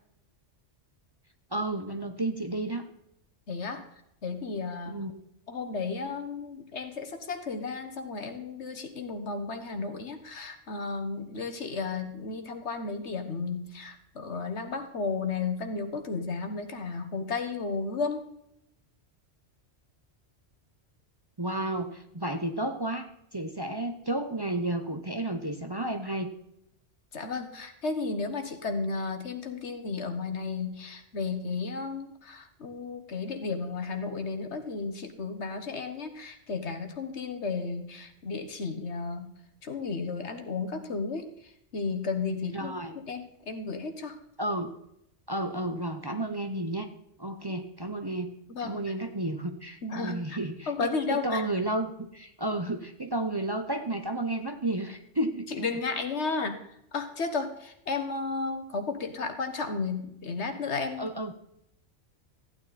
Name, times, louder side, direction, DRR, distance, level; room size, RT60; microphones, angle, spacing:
voice 1, 1.5-2.8 4.9-5.2 21.4-23.1 23.3-26.3 42.4-43.0 44.4-44.7 45.3-46.9 47.2-48.3 48.6-55.6 61.0-61.3, right 1 dB, 25° right, 6 dB, 0.7 m, -32 dB
voice 2, 3.5-3.8 4.2-5.0 5.5-18.2 27.1-39.3 39.6-44.2 48.5-48.8 49.8-50.4 50.7-51.4 55.5-56.6 56.9-61.1, left 4 dB, 75° left, 7 dB, 1.6 m, -33 dB
14.5 x 9.2 x 4.2 m, 0.77 s
omnidirectional pair, 1.2 m